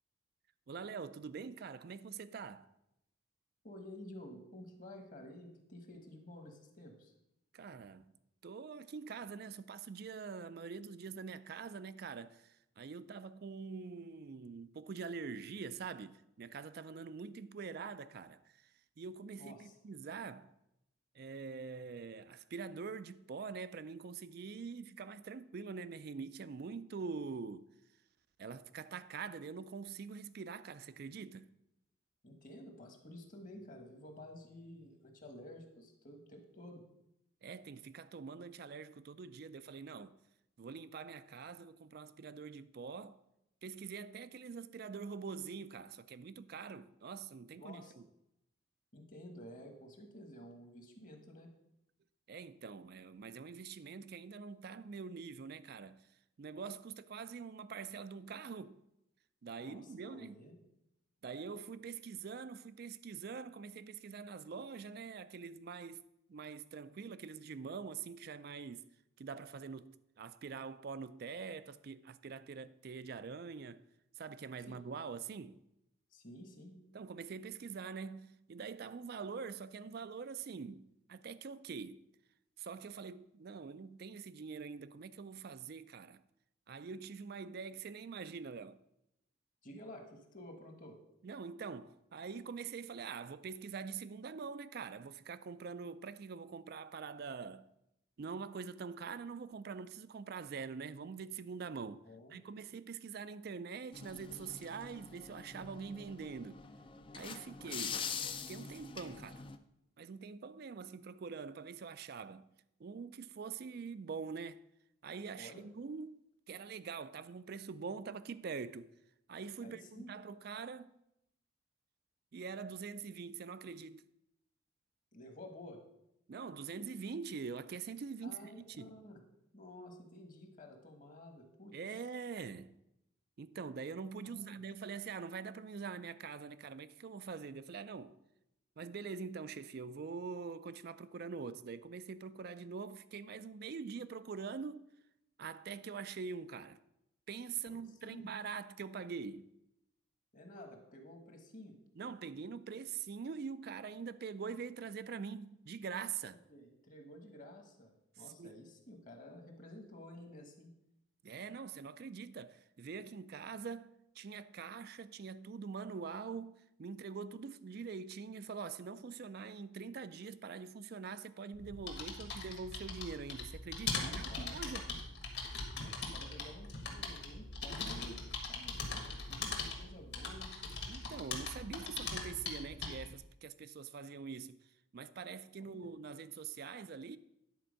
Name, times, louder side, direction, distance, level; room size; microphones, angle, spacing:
voice 1, 0.7-2.7 7.5-8.1 8.4-18.6 19.0-20.5 21.1-27.7 28.4-31.5 37.4-40.2 40.6-43.2 43.6-48.1 52.3-56.0 56.4-58.8 59.4-60.4 61.2-66.0 66.3-68.9 69.2-73.8 74.2-75.6 76.9-82.0 82.6-86.2 86.7-88.8 91.2-97.7 98.2-106.6 107.1-108.1 108.5-109.4 110.0-112.5 112.8-114.6 115.0-118.9 119.3-120.9 122.3-124.1 126.3-128.9 131.7-132.7 133.4-138.2 138.8-144.8 145.4-146.8 147.3-149.5 152.0-156.4 158.2-158.6 161.2-166.5 166.8-174.8 180.9-184.6 184.9-187.2, right 5 dB, 50° right, 0.4 m, -44 dB
voice 2, 3.6-7.1 19.4-19.7 32.2-36.8 47.5-47.9 48.9-51.5 59.6-60.6 74.7-74.8 76.1-76.8 89.6-91.0 102.0-102.4 115.3-115.7 119.6-120.1 125.1-125.8 128.2-129.2 129.5-131.8 134.1-134.6 147.7-147.8 148.0-148.3 150.3-151.8 156.2-160.7 173.9-174.8 175.7-180.6 185.6-185.9, left 1 dB, 40° left, 1.3 m, -52 dB
sound 1, 103.9-109.6, left 6 dB, 25° left, 0.4 m, -44 dB
sound 2, 171.5-183.1, left 3 dB, 55° left, 1.6 m, -41 dB
10.0 x 4.4 x 6.3 m
head